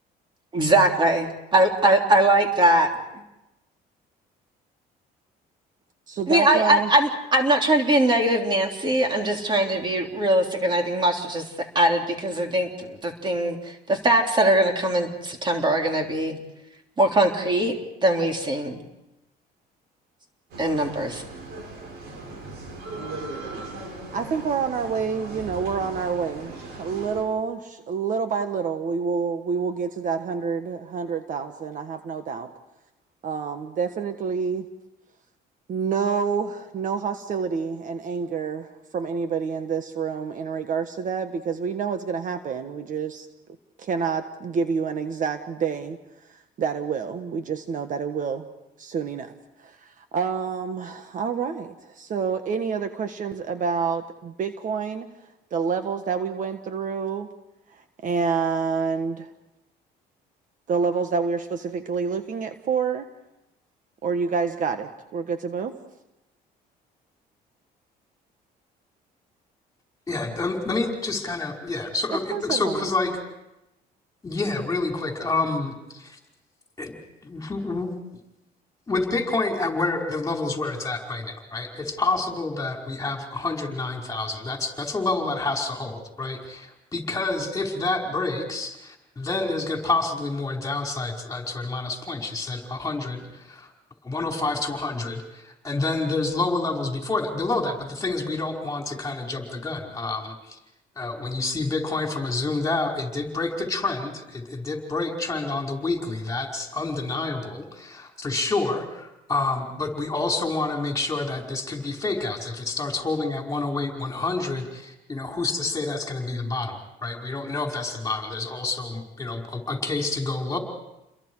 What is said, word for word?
Exactly. I, I, I like that. So I mean, I, I, I'm, I'm not trying to be a negative Nancy. I'm just trying to be realistic, and I think Masha just added because I think the thing, the facts that are going to come in September are going to be more concrete than we've seen in numbers. I think we're on our way. You know, we're on our way. A little, little by little, we will, we will get to that hundred, hundred thousand. I have no doubt. Um, definitely. No, no hostility and anger from anybody in this room in regards to that, because we know it's going to happen. We just cannot give you an exact day that it will. We just know that it will soon enough. Um, all right. So any other questions about Bitcoin, the levels that we went through, and the levels that we are specifically looking at for? Or you guys got it? We're good to move? Yeah, um, let me just kind of, yeah. So, okay, so, because like, yeah, really quick. Um, it, with Bitcoin at where the levels where it's at right now, right? It's possible that we have one hundred nine thousand. That's, that's a level that has to hold, right? Because if that breaks, then there's good possibly more downsides uh, to Hermana's point. She said one hundred. one oh five to one hundred, and then there's lower levels before that, below that. But the thing is, we don't want to kind of jump the gun. Um, uh, when you see Bitcoin from a zoomed out, it did break the trend. It, it did break trend on the weekly. That's undeniable, for sure. Um, but we also want to make sure that this could be fake outs. If it starts holding at one oh eight, one hundred, you know, who's to say that's going to be the bottom, right? We don't know if that's the bottom. There's also, you know, a, a case to go up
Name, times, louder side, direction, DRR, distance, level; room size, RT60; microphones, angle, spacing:
voice 1, 0.5-1.3 1.5-2.9 6.3-11.4 11.8-16.4 17.0-17.7 18.0-18.8 20.6-21.2, right 1 dB, 25° right, 2 dB, 3.5 m, -21 dB
voice 2, 6.1-6.9 24.1-32.5 33.2-34.7 35.7-43.3 43.8-46.0 46.3-48.5 48.8-49.3 49.6-55.1 55.5-57.3 57.7-59.3 60.7-63.0 64.0-65.7 72.1-72.9, right 5 dB, 50° right, 8 dB, 1.5 m, -28 dB
sound 1, 20.5-27.2, right 2 dB, 70° right, 7.5 m, -38 dB
voice 3, 70.1-73.1 74.2-76.2 76.8-76.9 77.2-77.9 78.9-93.7 94.0-100.6 101.0-120.6, left 3 dB, 20° left, 1 dB, 5.1 m, -28 dB
30.0 x 22.5 x 4.9 m, 0.92 s
cardioid pair, 110°, 17 cm